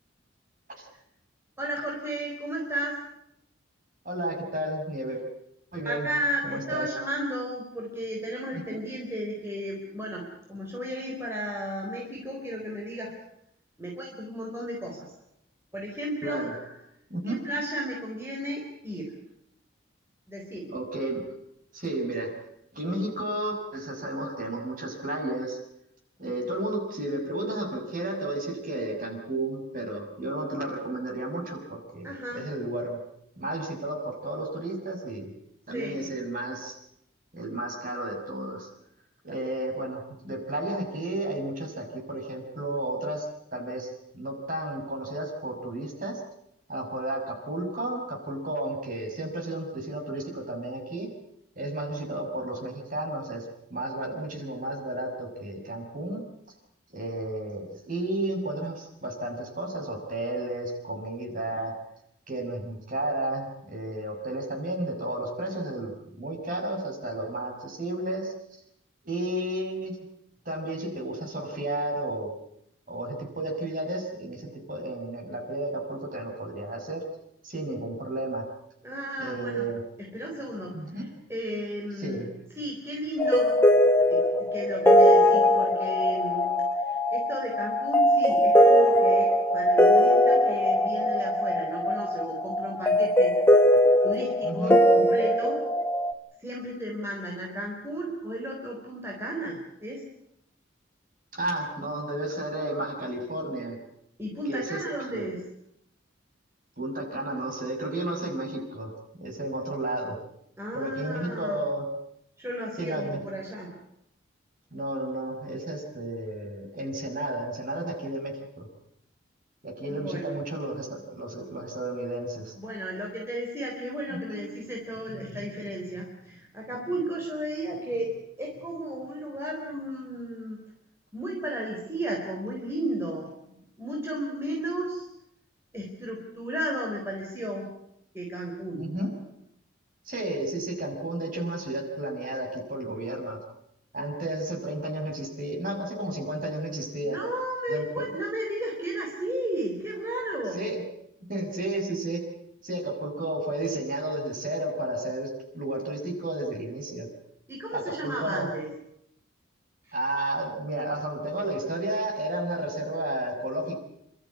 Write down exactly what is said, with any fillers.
Hola Jorge, ¿cómo estás? Hola, ¿qué tal, Nieve? Muy bien, Acá te ¿cómo estaba estás? llamando porque tenemos el pendiente de que, bueno, como yo voy a ir para México, quiero que me digas, me cuentes un montón de cosas. Por ejemplo, Claro. ¿qué Ujú. playa me conviene ir? Decime. Ok, sí, mira, aquí en México, pues ya sabemos que tenemos muchas playas. Eh, todo el mundo, si me preguntas a cualquiera, te va a decir que Cancún, pero yo no te la recomendaría mucho porque Ajá, es el lugar más visitado por todos los turistas y también es sí, el más, el más caro de todos. Eh, bueno, de playas aquí hay muchas aquí, por ejemplo, otras tal vez no tan conocidas por turistas, a lo mejor Acapulco. Acapulco, aunque siempre ha sido un destino turístico también aquí, es más visitado por los mexicanos, es más, bar- muchísimo más barato que Cancún. Eh, y encuentras bastantes cosas, hoteles, comida, que no es muy cara, eh, hoteles también de todos los precios, desde los muy caros hasta los más accesibles. Y también si te gusta surfear o, o ese tipo de actividades, en ese tipo, en la playa de Acapulco también lo podrías hacer sin ningún problema. ah, bueno, Eh, espera un segundo. Ujú. Em, Sí. sí, qué lindo eh, que lo que me decís, porque em, esto de Cancún, sí, es como que para el turista que viene de afuera, no conoce o compra un paquete turístico Ujú. completo, siempre te mandan a Cancún o el otro Punta Cana, ¿es? Ah, no, debe ser eh, Baja California, ¿Y que Punta es Cana dónde es? este, Punta Cana, no sé, creo que no es en México, es en otro lado. Porque aquí en Ah, México, yo lo sí, hacía no, en como por México. allá. No, no, no, es este, Ensenada, Ensenada es de aquí de México. Y aquí lo visitan Bueno, mucho los, esta- los, los estadounidenses. bueno, lo que te decía, qué bueno que me decís esto, esta diferencia. Acapulco yo veía que es como un lugar mm, muy paradisíaco, muy lindo, mucho menos estructurado me pareció que Cancún. Ujú. Sí, sí, sí, Cancún de hecho es una ciudad planeada aquí por el gobierno. Antes, hace treinta años no existía, no, hace como cincuenta años no No existía. me, di cuen- no me digas que era así, qué raro. Sí, sí, sí, sí. Sí, Acapulco fue diseñado desde cero para ser lugar turístico desde el inicio. ¿Y cómo se llamaba Acapulco, antes? ah, mira, hasta donde tengo la historia, era una reserva ecológica.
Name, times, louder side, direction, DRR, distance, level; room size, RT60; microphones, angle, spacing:
voice 1, 1.6-3.0 5.8-13.2 13.8-15.1 15.7-16.7 17.3-19.1 20.3-20.7 32.0-32.5 35.7-36.0 78.8-79.7 80.0-83.6 84.1-86.6 87.1-93.4 94.0-95.6 96.4-100.0 104.2-105.5 110.6-111.6 112.4-113.8 119.9-120.3 122.6-130.6 131.1-135.1 135.7-137.7 138.1-138.9 147.0-150.6 157.5-158.7, right 1 dB, 15° right, -2 dB, 4.0 m, -34 dB
voice 2, 4.0-5.2 5.7-6.1 6.4-6.9 8.5-8.8 16.2-16.5 17.1-17.4 20.7-21.3 21.7-22.3 22.7-25.6 26.2-33.0 33.4-35.3 35.7-36.8 37.3-38.7 39.2-43.3 43.5-46.2 46.7-51.1 51.6-53.4 53.7-56.2 56.9-61.7 62.3-68.3 69.0-70.0 70.4-72.3 72.9-77.0 77.4-78.5 79.2-79.8 80.7-81.1 82.0-82.3 94.4-94.8 101.3-103.8 104.5-104.8 105.1-105.3 106.8-108.9 109.2-110.2 110.7-111.9 112.8-113.2 114.7-118.7 119.6-122.5 124.1-124.4 138.8-139.2 140.1-143.4 143.9-147.2 147.7-148.1 150.5-150.8 151.3-152.2 152.6-157.1 157.7-158.5 159.9-163.8, right 1 dB, 45° right, 2 dB, 6.3 m, -32 dB
sound 1, 83.2-96.1, equal, 10° left, 1.3 m, -21 dB
29.0 x 13.5 x 9.7 m, 0.76 s
head